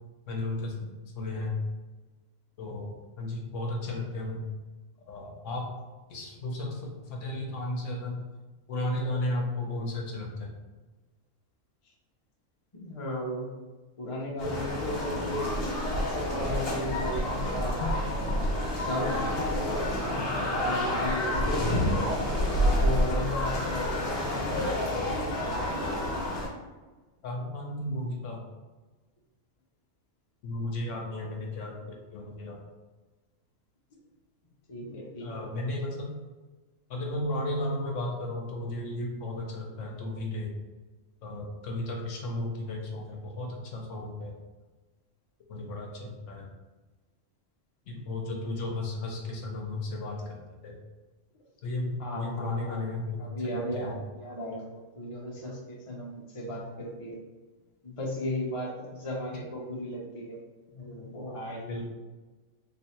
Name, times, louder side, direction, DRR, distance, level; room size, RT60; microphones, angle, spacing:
voice 1, 0.3-1.6 2.6-4.4 5.1-5.7 6.1-8.2 8.7-10.5 27.2-28.4 30.4-32.6 35.2-36.1 36.9-40.5 41.2-44.3 45.5-46.5 47.9-50.4 50.6-50.8 51.6-54.0 61.7-61.9, left 1 dB, 75° left, 0 dB, 1.0 m, -34 dB
voice 2, 12.7-13.5 14.0-15.5 16.0-18.0 18.7-22.2 22.8-23.9 24.2-24.6 34.7-35.4 52.0-52.8 53.2-57.2 57.8-60.4 60.8-61.9, left 1 dB, 30° left, -3 dB, 0.7 m, -35 dB
sound 1, 14.4-26.5, left 1 dB, 50° left, 1.1 m, -28 dB
3.3 x 3.3 x 2.8 m, 1.3 s
omnidirectional pair, 1.3 m